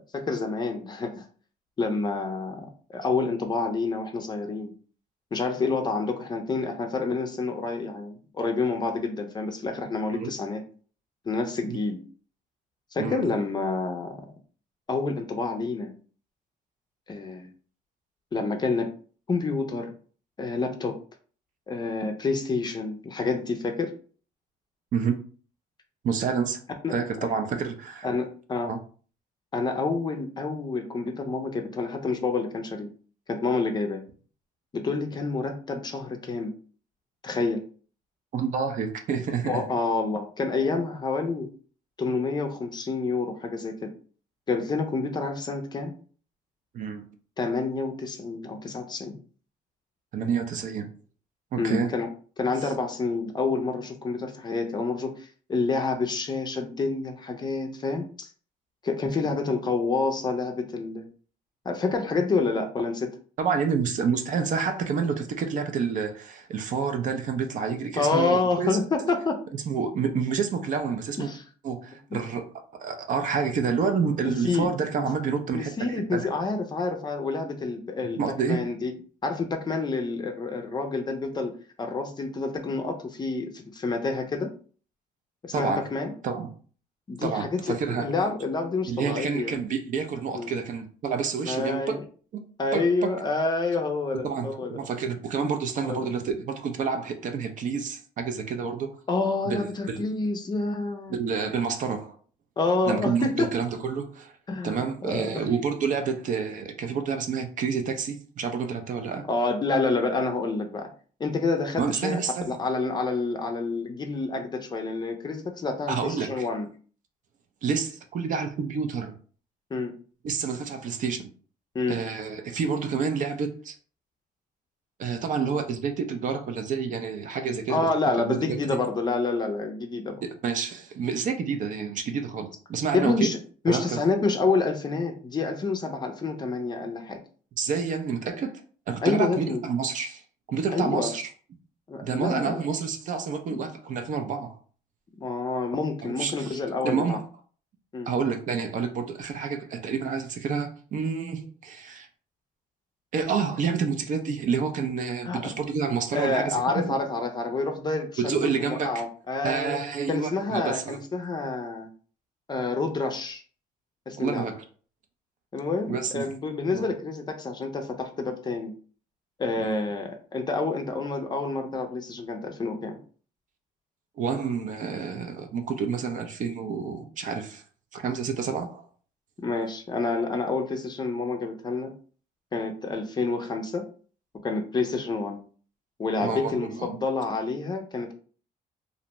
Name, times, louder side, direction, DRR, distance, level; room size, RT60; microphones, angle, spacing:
voice 1, 0.1-1.2 1.8-4.7 5.3-10.6 11.3-12.0 12.9-14.2 14.9-15.9 17.1-17.5 18.3-18.9 19.3-19.9 20.4-21.0 21.7-23.9 26.8-27.3 28.0-28.7 29.5-32.9 33.3-34.0 34.7-36.5 37.2-37.6 39.4-41.5 42.0-43.9 44.5-45.9 47.4-49.2 51.6-52.1 52.4-58.3 58.8-61.1 61.6-63.1 68.0-69.4 71.2-71.4 72.1-72.2 74.2-75.1 75.5-78.2 78.5-78.9 79.2-84.5 85.4-86.1 87.1-89.5 90.3-90.5 91.5-92.0 92.6-94.8 95.8-96.0 99.1-101.1 102.6-103.5 104.5-105.5 109.3-110.9 111.2-112.2 112.5-116.7 119.7-120.0 121.7-122.0 127.7-130.2 132.9-133.4 133.6-137.2 139.0-139.6 140.7-141.1 141.9-142.6 143.5-143.6 145.2-147.2 147.9-148.1 155.2-155.5 156.1-159.8 160.1-161.9 162.5-163.4 164.1-164.5 165.5-168.7 169.4-173.0 179.4-181.9 182.5-183.8 184.4-185.4 186.0-188.1, left 3 dB, 25° left, 4 dB, 0.4 m, -28 dB
voice 2, 26.0-26.6 26.9-28.1 28.7-28.8 38.3-39.6 46.7-47.0 50.1-50.9 51.5-51.9 52.6-52.7 63.4-68.8 69.5-71.3 71.6-72.5 72.8-75.7 76.1-76.3 78.2-78.6 85.5-85.8 86.2-86.5 87.2-88.1 88.9-92.0 92.3-92.4 92.7-92.8 94.2-98.9 99.5-100.1 101.1-102.2 102.9-104.3 104.6-109.3 111.8-112.5 115.9-116.5 117.6-119.1 120.2-121.2 121.9-123.8 125.0-127.9 128.2-128.8 130.2-133.3 133.7-134.0 137.6-138.5 138.9-140.2 140.5-141.2 142.0-144.6 146.2-146.6 146.8-147.2 148.1-152.1 153.1-157.0 158.2-159.0 159.4-161.0 164.2-164.6 165.9-166.3 166.7-166.9 169.6-169.8 174.2-177.6 177.9-178.8 186.2-187.0, right 6 dB, 50° right, 7 dB, 0.4 m, -29 dB
2.5 x 2.1 x 2.9 m, 0.42 s
cardioid pair, 110°, 17 cm